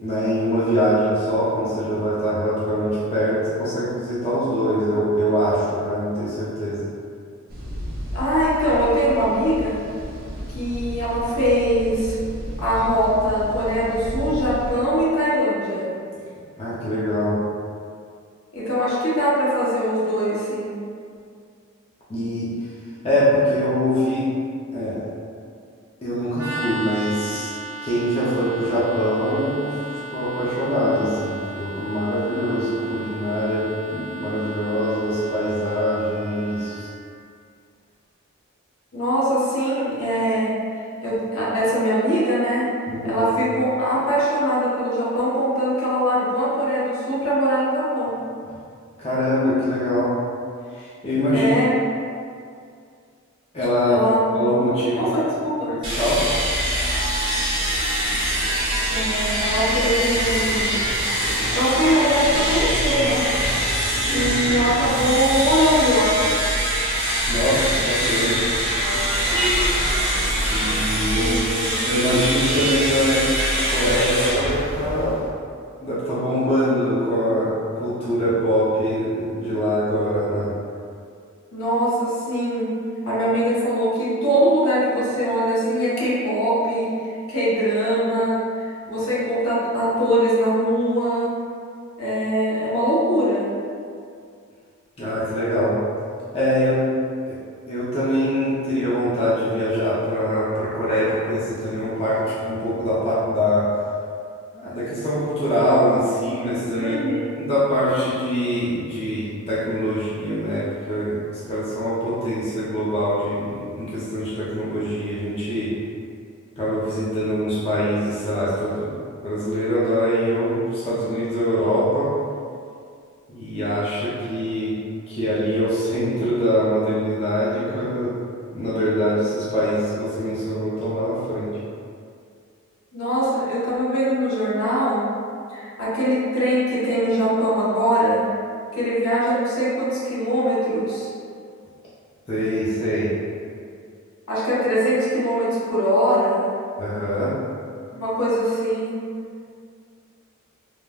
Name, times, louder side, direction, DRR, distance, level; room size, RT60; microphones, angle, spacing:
voice 1, 0.0-6.8 16.6-17.4 22.1-22.5 23.0-24.3 24.7-25.1 26.0-27.5 27.8-29.7 30.1-33.6 33.9-36.9 42.9-43.2 49.0-50.1 50.7-51.5 53.5-54.0 54.3-55.1 55.7-56.2 64.1-64.5 67.2-68.4 70.5-71.3 71.8-73.2 73.5-75.2 75.8-80.5 95.0-95.8 96.3-96.8 97.3-97.4 97.7-103.7 104.5-106.9 107.4-115.7 116.6-122.1 123.3-124.7 125.1-128.1 128.5-131.5 142.3-143.1 146.8-147.3, equal, 25° left, -10 dB, 0.5 m, -23 dB
sound 1, 7.5-14.7, equal, 45° right, 0.4 m, -33 dB
voice 2, 8.1-9.8 10.5-12.1 12.6-15.9 18.5-20.7 38.9-42.6 43.0-48.1 51.3-51.7 53.9-54.2 54.9-55.8 58.9-60.9 61.5-63.3 64.1-66.1 71.2-71.7 81.5-82.7 83.0-91.3 92.0-93.5 106.8-107.3 132.9-135.0 135.5-138.2 138.7-141.1 144.3-146.5 147.9-149.0, equal, 70° left, -8 dB, 0.8 m, -22 dB
sound 2, 26.4-37.0, right 2 dB, 80° right, 0.8 m, -35 dB
sound 3, 55.8-75.3, equal, 25° right, 0.9 m, -23 dB
3.2 x 2.1 x 2.2 m, 2.2 s
head